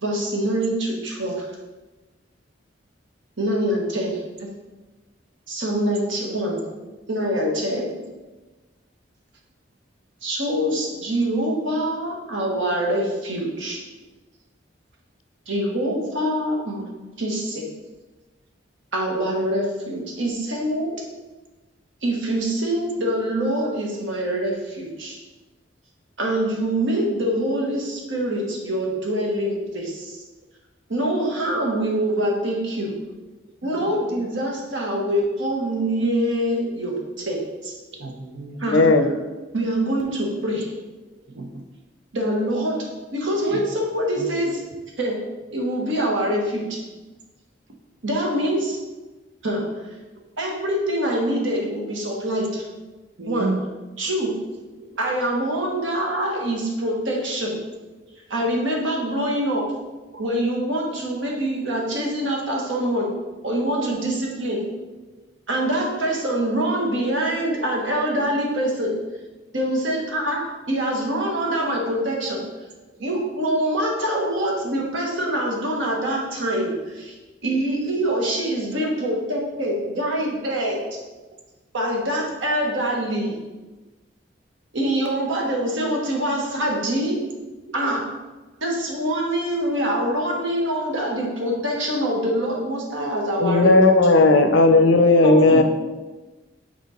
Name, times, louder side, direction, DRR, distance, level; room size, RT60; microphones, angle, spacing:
voice 1, 0.0-1.4 3.4-4.5 5.5-6.6 7.1-7.9 10.2-13.8 15.5-16.9 17.2-17.6 18.9-20.9 22.0-25.2 26.2-30.2 30.9-32.9 33.6-37.0 37.2-37.7 38.6-38.8 39.5-40.7 42.1-42.8 43.1-44.6 45.0-45.2 45.5-46.8 48.0-48.8 49.4-49.6 50.4-52.6 53.3-53.5 54.0-54.3 55.0-57.5 58.3-59.6 60.2-63.1 63.4-64.6 65.5-68.9 69.5-70.4 70.7-72.4 73.0-77.1 77.4-80.8 81.7-83.3 84.7-87.2 87.7-88.0 88.6-93.7 95.2-95.6, right 1 dB, 85° right, -1 dB, 1.5 m, -24 dB
voice 2, 37.9-38.7 41.3-41.7 43.4-43.6 44.2-44.4 50.2-50.3 53.2-53.6 54.0-54.1 54.8-55.0 60.1-60.2 87.7-87.8 95.5-95.6, right 3 dB, 65° right, 3 dB, 0.9 m, -33 dB
voice 3, 38.6-39.1 93.4-95.6, left 2 dB, 85° left, 6 dB, 0.7 m, -15 dB
6.2 x 4.4 x 4.2 m, 1.2 s
head